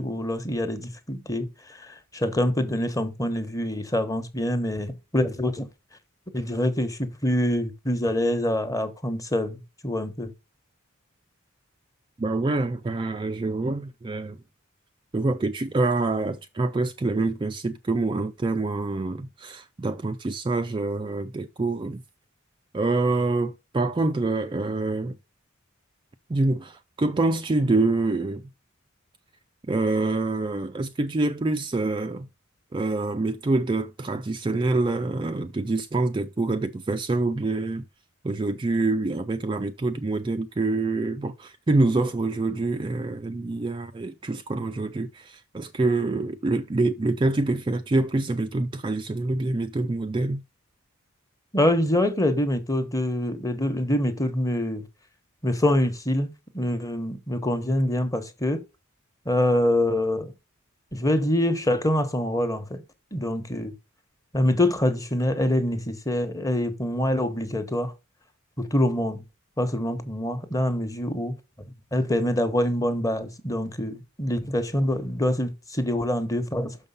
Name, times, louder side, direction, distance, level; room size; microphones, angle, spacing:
voice 1, 0.0-5.6 6.3-10.3 51.5-54.8 55.4-58.6 59.2-60.3 60.9-62.8 63.1-63.7 64.3-67.9 68.6-69.2 69.6-71.3 71.9-76.8, left 1 dB, 15° left, 1.1 m, -25 dB
voice 2, 12.2-14.4 15.1-22.0 22.7-25.2 26.3-28.5 29.7-32.3 32.7-37.8 38.2-50.4, right 2 dB, 20° right, 0.4 m, -26 dB
6.3 x 5.4 x 5.4 m
head